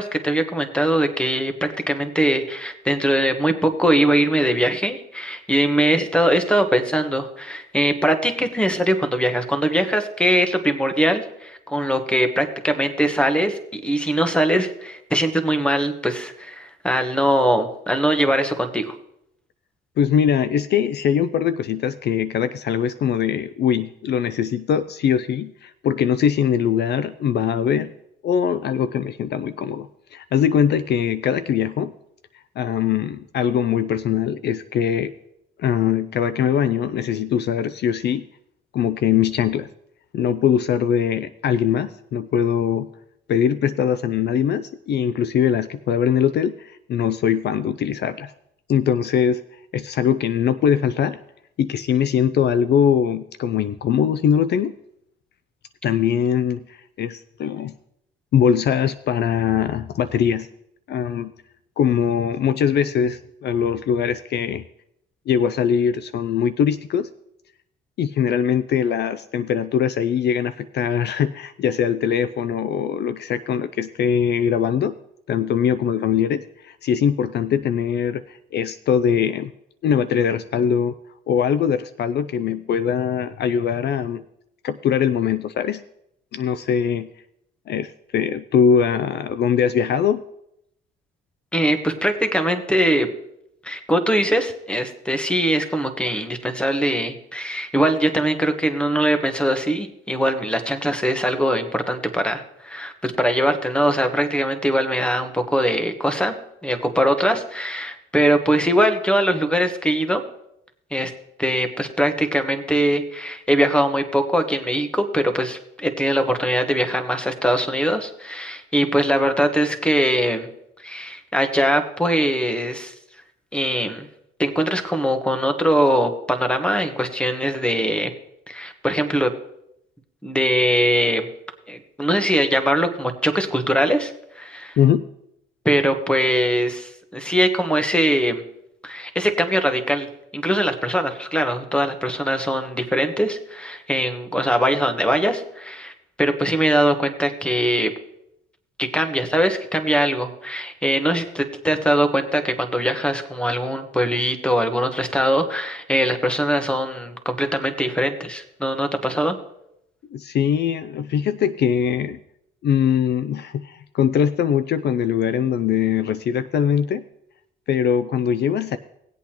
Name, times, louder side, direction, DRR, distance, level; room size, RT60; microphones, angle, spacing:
voice 1, 0.0-19.0 91.5-93.1 93.6-106.3 106.6-110.2 110.9-111.1 111.4-120.5 120.8-122.9 123.5-124.1 124.4-128.1 128.5-129.3 130.2-131.3 131.7-134.8 135.6-138.4 138.8-140.1 140.3-145.9 146.2-147.9 148.8-159.4, equal, 5° left, 8 dB, 1.2 m, -21 dB
voice 2, 20.0-27.9 28.2-31.9 32.6-35.1 35.6-38.3 38.7-39.7 40.1-42.9 43.3-48.3 48.7-49.4 49.7-51.2 51.6-54.7 55.8-57.8 58.3-60.5 60.9-61.3 61.8-64.7 65.3-67.1 68.0-75.0 75.3-79.5 79.8-80.9 81.3-84.2 84.6-85.8 86.3-87.1 87.7-90.2 134.8-135.1 160.1-162.2 162.6-167.0 167.7-168.8, left 8 dB, 60° left, 13 dB, 0.4 m, -21 dB
18.5 x 8.2 x 2.9 m, 0.79 s
cardioid pair, 90°, 20 cm